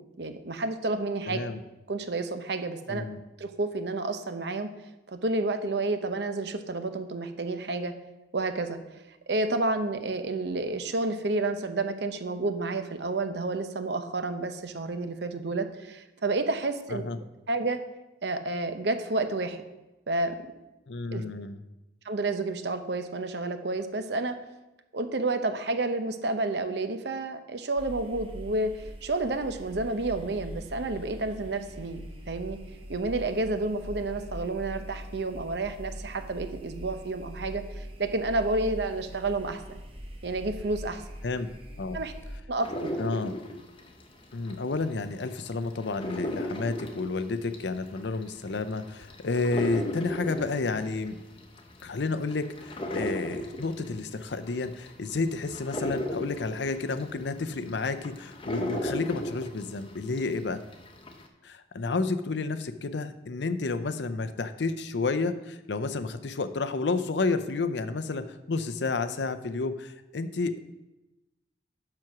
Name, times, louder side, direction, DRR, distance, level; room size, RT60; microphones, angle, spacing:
voice 1, 0.2-1.4 1.9-3.1 3.4-4.7 5.1-7.9 8.3-8.8 9.3-17.1 17.5-17.8 18.2-19.6 20.1-20.3 21.1-21.2 22.0-24.4 24.9-32.6 32.9-39.8 40.2-41.0 41.9-42.1 42.5-42.9, right 2 dB, 65° right, 8 dB, 0.8 m, -30 dB
voice 2, 1.3-1.6 2.9-3.2 16.9-17.2 20.9-21.6 41.2-41.5 41.8-42.0 43.0-43.4 44.3-51.2 51.8-60.6 61.4-70.6, left 3 dB, 75° left, 11 dB, 0.6 m, -31 dB
sound 1, 27.8-42.4, equal, 30° right, 1.0 m, -42 dB
coffemachine brewing - actions, 42.6-44.8 45.2-60.3 60.7-61.3, equal, 30° left, 0.8 m, -35 dB
7.6 x 6.0 x 6.0 m, 1.0 s
head